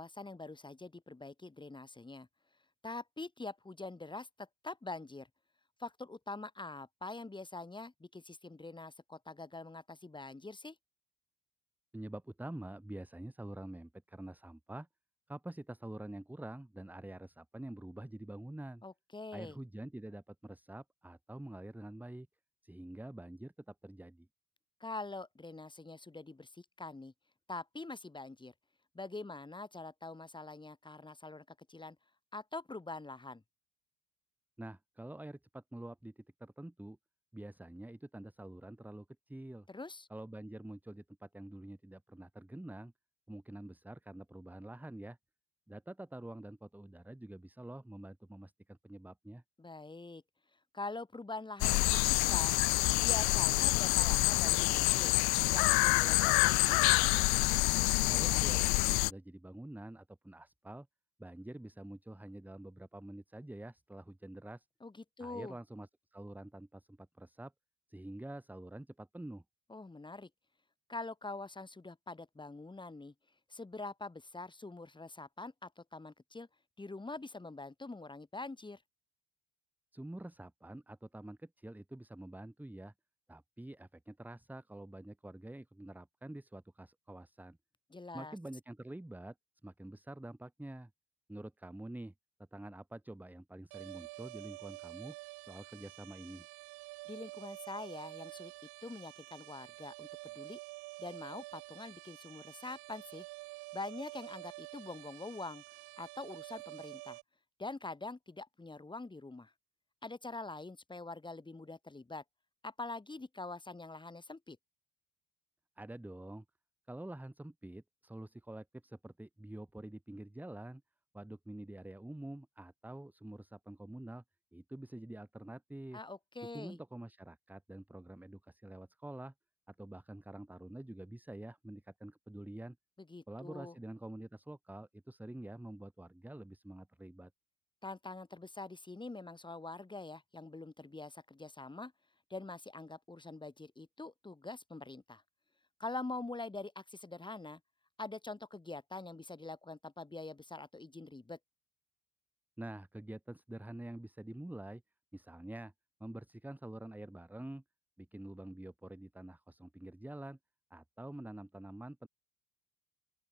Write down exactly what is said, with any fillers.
kawasan yang baru saja diperbaiki drainasenya. Tapi tiap hujan deras tetap banjir. Faktor utama apa yang biasanya bikin sistem drainase kota gagal mengatasi banjir sih? Penyebab utama biasanya saluran mempet karena sampah, kapasitas saluran yang kurang, dan area resapan yang berubah jadi bangunan. Oke, Air hujan tidak dapat meresap atau mengalir dengan baik, sehingga banjir tetap terjadi. kalau drainasenya sudah dibersihkan nih, tapi masih banjir. Bagaimana cara tahu masalahnya karena saluran kekecilan atau perubahan lahan? Nah, kalau air cepat meluap di titik tertentu, biasanya itu tanda saluran terlalu kecil. Terus? Kalau banjir muncul di tempat yang dulunya tidak pernah tergenang, kemungkinan besar karena perubahan lahan ya. Data tata ruang dan foto udara juga bisa loh membantu memastikan penyebabnya. Baik, kalau perubahan lahan signifikan, biasanya berapa lama banjir muncul dan sudah mulai terdeteksi? Kalau area tersebut sudah jadi bangunan ataupun aspal, banjir bisa muncul hanya dalam beberapa menit saja ya setelah hujan deras. Oh gitu. Air langsung masuk ke saluran tanpa sempat meresap, sehingga saluran cepat penuh. Oh menarik. Kalau kawasan sudah padat bangunan nih, seberapa besar sumur resapan atau taman kecil di rumah bisa membantu mengurangi banjir? Sumur resapan atau taman kecil itu bisa membantu ya, tapi efeknya terasa kalau banyak warga yang ikut menerapkan di suatu kas- kawasan. Semakin Jelas. banyak yang terlibat, semakin besar dampaknya. Menurut kamu nih, tantangan apa coba yang paling sering muncul di lingkungan kamu soal kerjasama ini? Di lingkungan saya yang sulit itu meyakinkan warga untuk peduli dan mau patungan bikin sumur resapan sih. Banyak yang anggap itu buang-buang wewenang atau urusan pemerintah dan kadang tidak punya ruang di rumah. Ada cara lain supaya warga lebih mudah terlibat, apalagi di kawasan yang lahannya sempit. Ada dong. Kalau lahan sempit, solusi kolektif seperti biopori di pinggir jalan, waduk mini di area umum, atau sumur resapan komunal itu bisa jadi alternatif. Ah oke, Dukungan tokoh masyarakat dan program edukasi lewat sekolah atau bahkan Karang Taruna juga bisa ya meningkatkan kepedulian. begitu. Kolaborasi dengan komunitas lokal itu sering ya membuat warga lebih semangat terlibat. Tantangan terbesar di sini memang soal warga ya yang belum terbiasa kerjasama dan masih anggap urusan banjir itu tugas pemerintah. Kalau mau mulai dari aksi sederhana, ada contoh kegiatan yang bisa dilakukan tanpa biaya besar atau izin ribet. Nah, kegiatan sederhana yang bisa dimulai, misalnya membersihkan saluran air bareng, bikin lubang biopori di tanah kosong pinggir jalan, atau menanam tanaman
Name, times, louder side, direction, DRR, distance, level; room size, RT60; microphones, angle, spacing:
voice 1, 0.0-2.3 2.8-5.3 5.8-10.8 18.8-19.6 24.8-27.1 27.5-28.5 28.9-32.0 32.3-33.4 39.7-40.1 49.6-50.2 50.7-52.5 53.0-55.1 55.4-56.8 64.8-65.6 69.7-70.3 70.9-73.1 73.5-76.5 76.8-78.8 87.9-88.4 97.1-98.5 98.8-100.1 100.3-100.6 101.0-103.3 103.7-107.2 107.6-109.5 110.0-112.2 112.6-114.6 125.9-126.8 133.1-133.7 137.8-141.9 142.3-145.2 145.8-147.6 148.0-151.4, left 3 dB, 10° left, 4.6 m, -45 dB
voice 2, 11.9-14.9 15.3-18.8 19.3-22.3 22.6-24.3 34.6-37.0 37.3-39.7 40.1-42.9 43.3-45.2 45.7-49.4 58.1-60.9 61.2-64.7 65.2-67.5 67.9-69.4 79.9-82.9 83.3-87.6 88.1-89.3 89.6-90.9 91.3-92.1 92.5-95.2 95.4-96.5 115.8-116.4 116.9-120.8 121.1-124.2 124.5-126.0 126.5-129.3 129.7-132.8 133.3-137.3 152.6-154.8 155.1-155.7 156.0-157.6 158.0-160.4 160.7-162.1, right 1 dB, 5° right, 2.0 m, -47 dB
sound 1, 51.6-59.1, left 24 dB, 80° left, 1.1 m, -27 dB
sound 2, 93.7-107.2, right 26 dB, 85° right, 1.5 m, -49 dB
open air
cardioid pair, 130°, 37 cm